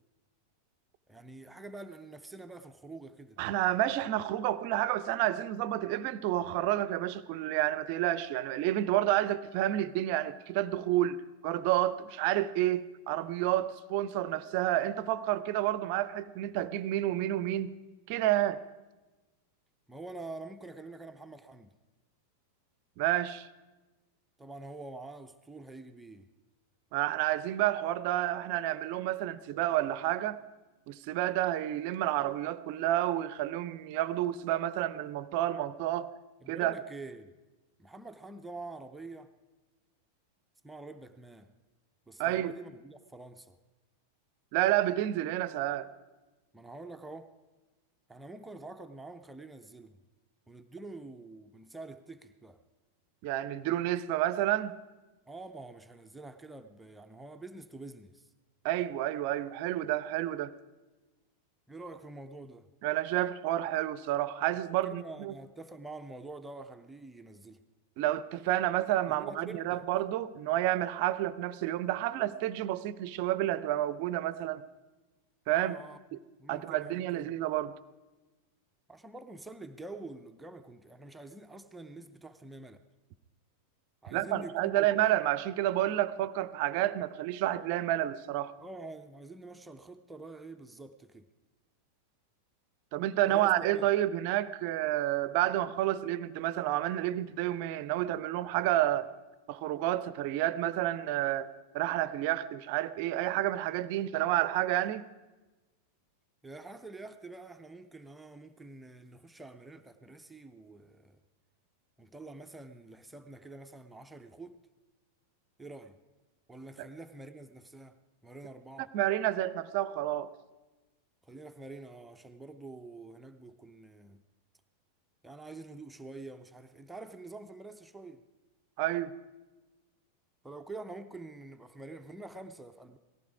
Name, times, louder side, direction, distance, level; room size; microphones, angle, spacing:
voice 1, 1.1-3.4 19.9-21.7 24.4-26.3 36.4-37.4 37.8-39.3 40.6-41.5 42.1-43.6 46.5-47.3 48.1-50.0 50.5-52.6 55.3-58.3 61.7-62.7 64.7-67.6 69.1-69.8 75.5-76.0 76.4-77.4 78.9-82.8 84.0-85.2 88.6-91.3 93.3-93.9 106.4-111.2 112.0-114.6 115.6-116.0 116.5-118.9 121.2-124.2 125.2-128.3 130.4-133.0, right 2 dB, 5° right, 0.6 m, -46 dB
voice 2, 3.4-17.7 18.1-18.6 23.0-23.5 26.9-30.4 30.9-36.1 36.5-36.8 42.2-42.6 44.5-45.9 53.2-54.8 58.6-60.5 62.8-65.3 68.0-74.6 75.5-75.7 76.1-76.2 76.5-77.7 84.1-88.5 92.9-99.1 99.5-101.5 101.7-105.1 116.8-116.9 118.9-120.3 128.8-129.1, right 14 dB, 45° right, 0.5 m, -30 dB
18.5 x 14.5 x 4.9 m
figure-of-eight pair, 90°, 0 cm